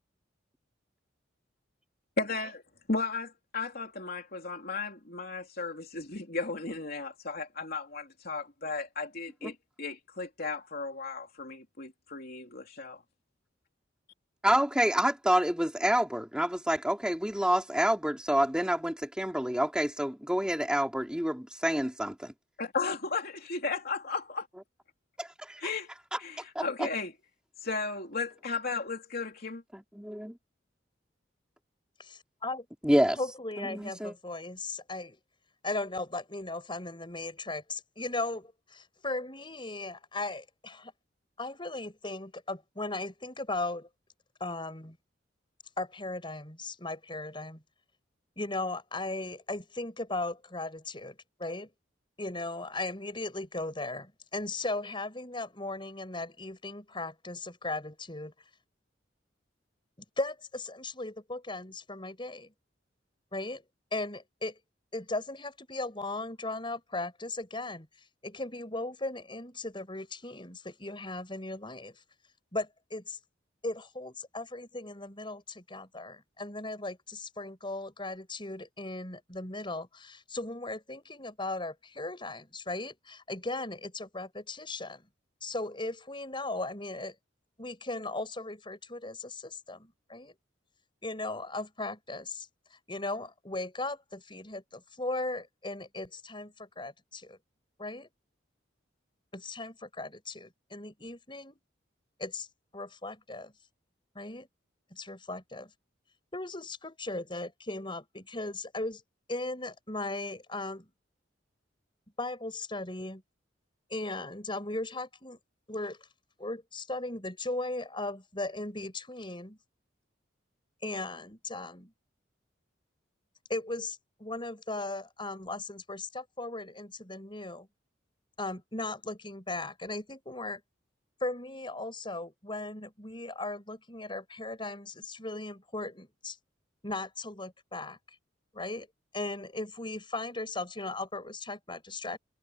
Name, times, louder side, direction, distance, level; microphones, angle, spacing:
voice 1, 2.2-2.6 2.9-13.0 22.6-24.5 25.6-25.9 26.2-27.1 27.6-29.6, left 4 dB, 55° left, 3.2 m, -35 dB
voice 2, 14.4-22.1 25.2-25.6 26.1-26.2 26.5-26.6 29.7-30.3 32.8-33.2 33.7-34.1, equal, 5° right, 2.3 m, -28 dB
voice 3, 32.0-32.7 33.1-35.2 35.6-40.9 41.4-43.9 44.4-45.0 45.8-47.6 48.4-51.7 52.2-58.3 60.2-62.5 63.3-63.6 63.9-64.6 64.9-67.9 68.2-72.0 72.5-73.2 73.6-85.0 85.4-87.1 87.6-90.4 91.0-97.4 97.8-98.1 99.3-101.6 102.2-102.5 102.7-103.5 104.1-104.5 104.9-105.7 106.3-109.0 109.3-110.9 112.2-113.2 113.9-115.4 115.7-116.0 116.4-119.6 120.8-121.9 123.5-127.7 128.4-130.6 131.2-136.4 136.8-138.0 138.5-138.9 139.1-142.2, left 2 dB, 25° left, 7.3 m, -37 dB
head